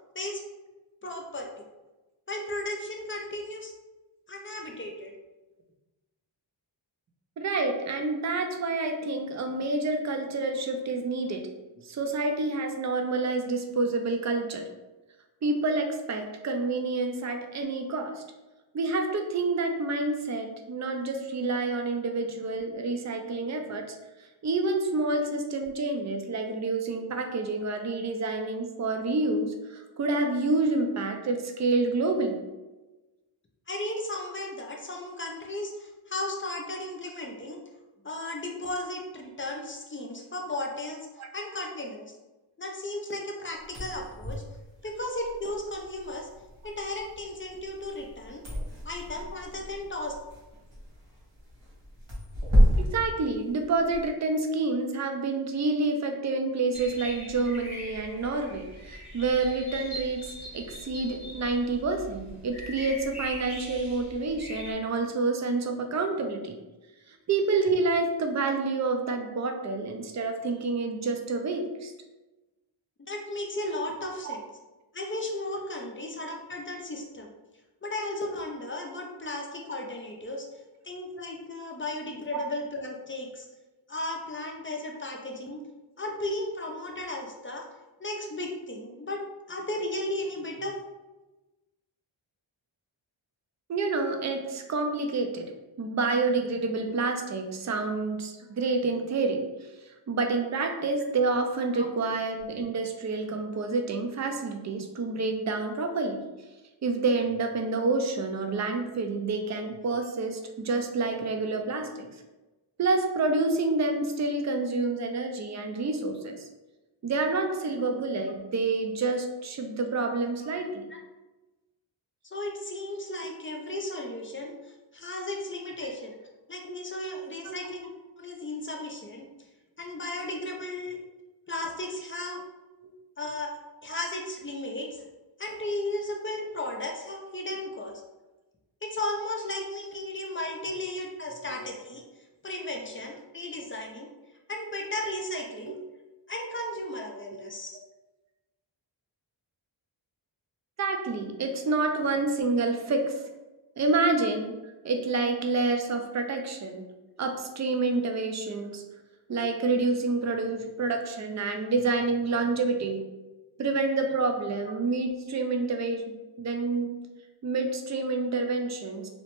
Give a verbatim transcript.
based property, while production continues unabated. Right, and that's why I think a major cultural shift is needed. Society has normalized disposable culture. People expect convenience at any cost. We have to think that mindset, not just rely on individual recycling efforts. Even small system changes like reducing packaging or redesigning for reuse could have huge impact if scaled globally. I read somewhere that some countries have started implementing uh, deposit return schemes for bottles and containers. That seems like a practical approach because it gives consumers a direct incentive to return item rather than toss. Exactly. Deposit return schemes have been really effective in places like Germany and Norway, where return rates exceed ninety percent. It creates a financial motivation and also a sense of accountability. People realize the value of that bottle instead of thinking it just a waste. That makes a lot of sense. I wish more countries adopted that system. But I also wonder about plastic alternatives, things like uh, biodegradable plastics or plant based packaging are being promoted as the next big thing. But are they really any better? You know, it's complicated. Biodegradable plastic sounds great in theory, but in practice, they often require industrial compositing facilities to break down properly. If they end up in the ocean or landfill, they can persist just like regular plastics. Plus, producing them still consumes energy and resources. They are not silver bullet, they just shift the problem slightly. So it seems like every solution has its limitation. Like reso- recycling alone is insufficient, and biodegradable plastics have uh, has its limits, and reusable products have hidden costs. It's almost like we need a multi-layered uh, strategy: prevention, redesigning, and better recycling and consumer awareness. Exactly, it's not one single fix. Imagine it like layers of protection, upstream interventions like reducing produ- production and designing longevity. Prevent the problem, midstream intervention, then midstream interventions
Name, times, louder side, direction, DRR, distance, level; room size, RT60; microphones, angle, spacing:
voice 1, 1.0-1.5 2.3-3.7 4.3-5.1 33.7-37.6 38.0-41.0 41.3-42.1 42.6-44.4 44.8-46.3 46.6-48.4 48.8-50.1 73.0-74.4 74.9-77.3 77.8-80.5 80.8-83.5 83.9-85.6 86.0-87.7 88.0-89.2 89.5-90.8 101.7-101.9 122.3-124.5 124.9-126.2 126.5-127.9 128.2-129.3 129.8-131.0 131.5-132.4 133.2-133.5 133.8-135.0 135.4-137.9 138.8-142.1 142.4-144.1 144.5-145.7 146.3-147.8, left 1 dB, 25° left, 1 dB, 0.4 m, -35 dB
voice 2, 7.4-11.4 11.8-14.6 15.4-18.2 18.7-24.0 24.4-32.4 41.2-41.3 52.8-66.6 67.1-71.9 74.2-74.3 82.3-82.4 90.6-90.7 93.7-95.5 95.8-106.2 106.8-112.1 112.8-116.5 117.0-120.9 127.4-127.6 132.8-132.9 137.6-137.7 140.5-140.8 141.5-141.6 145.6-145.7 150.8-153.1 153.8-154.5 154.8-156.8 157.2-158.8 159.3-163.0 163.6-166.0 166.4-167.0 167.4-169.1, right 3 dB, 40° right, 5 dB, 0.4 m, -28 dB
sound 1, 43.6-54.1, equal, 65° right, 1.2 m, -30 dB
sound 2, 56.7-64.7, equal, 10° left, 0.9 m, -42 dB
2.8 x 2.1 x 2.9 m, 1.1 s
wide cardioid pair, 60°, 47 cm